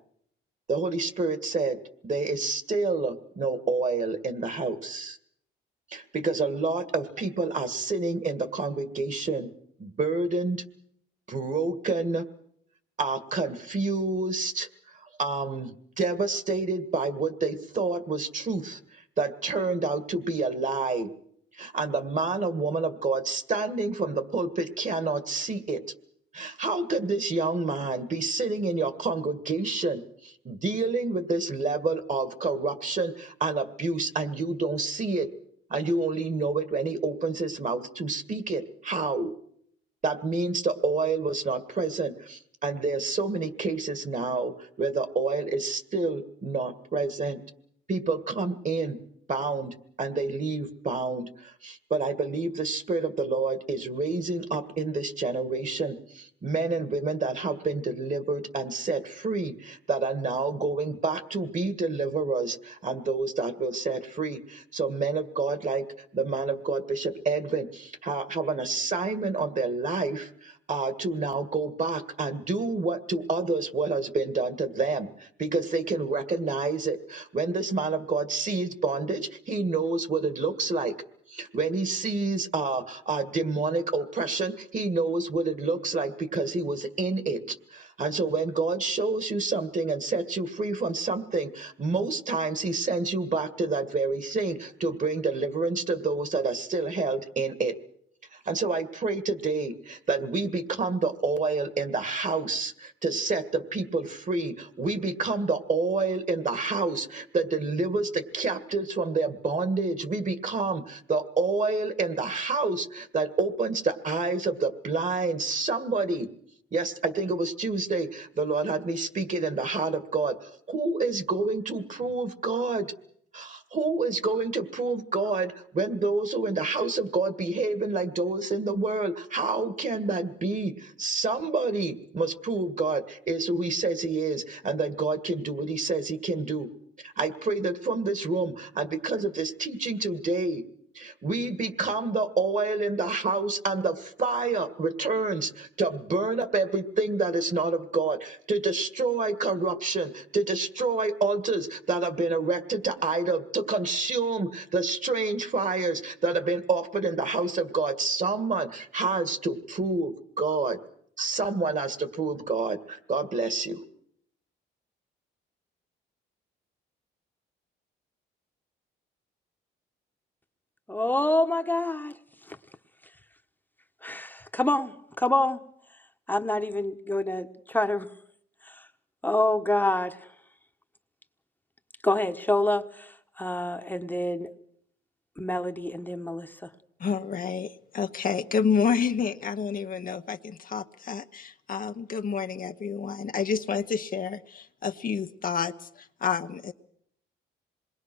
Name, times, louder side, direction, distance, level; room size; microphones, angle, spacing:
voice 1, 0.7-5.2 5.9-9.5 9.8-10.6 11.3-12.2 13.0-21.1 21.5-25.8 26.3-35.3 35.7-39.3 40.0-47.4 47.9-49.0 49.3-65.9 66.1-80.9 81.3-87.4 87.7-97.7 98.3-116.3 116.7-122.9 123.3-136.7 137.0-140.6 140.9-160.8 161.2-163.8, right 3 dB, 40° right, 2.1 m, -28 dB
voice 2, 170.9-172.1 172.5-172.6 174.0-175.6 176.3-178.1 178.7-178.8 179.2-180.2 182.0-184.5 185.4-186.7, left 1 dB, 10° left, 1.3 m, -27 dB
voice 3, 187.0-196.7, left 6 dB, 45° left, 1.0 m, -29 dB
26.5 x 21.0 x 6.3 m
cardioid pair, 90°, 20 cm